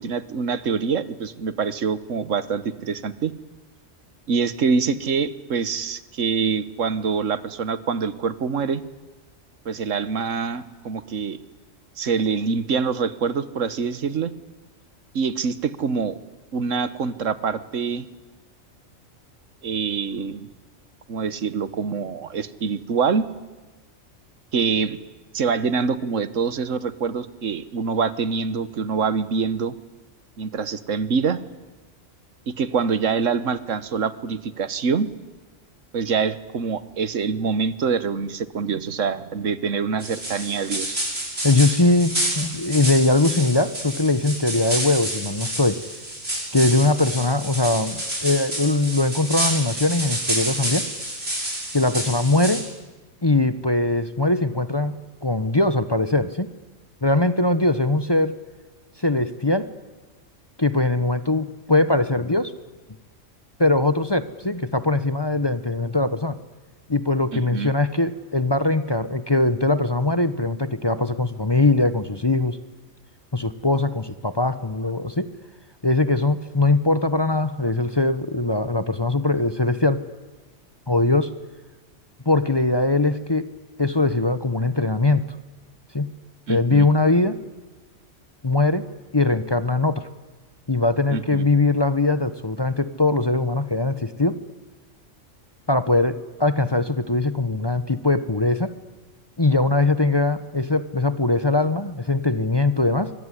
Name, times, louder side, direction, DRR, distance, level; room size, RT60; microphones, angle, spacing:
voice 1, 0.0-3.3 4.3-8.8 9.6-11.4 12.0-14.3 15.1-16.2 16.5-18.1 19.6-20.5 21.1-23.2 24.5-25.0 25.3-29.8 30.4-31.4 32.5-35.1 35.9-41.0 67.3-67.7 86.5-86.9 91.1-91.5, right 5 dB, 80° right, 15 dB, 1.5 m, -25 dB
sound 1, 40.0-52.6, right 1 dB, 50° right, 7.9 m, -29 dB
voice 2, 41.4-45.8 46.5-50.8 51.7-52.6 53.2-54.9 55.2-56.5 57.0-58.3 59.0-59.7 60.6-62.5 63.6-66.4 66.9-72.6 73.3-75.3 75.8-80.0 80.9-81.3 82.3-83.5 83.8-85.2 85.9-86.1 86.5-87.4 88.4-88.9 89.1-90.1 90.7-94.4 95.7-98.7 99.4-103.1, left 2 dB, 20° left, 12 dB, 0.9 m, -21 dB
25.0 x 22.0 x 9.9 m, 1.2 s
omnidirectional pair, 1.3 m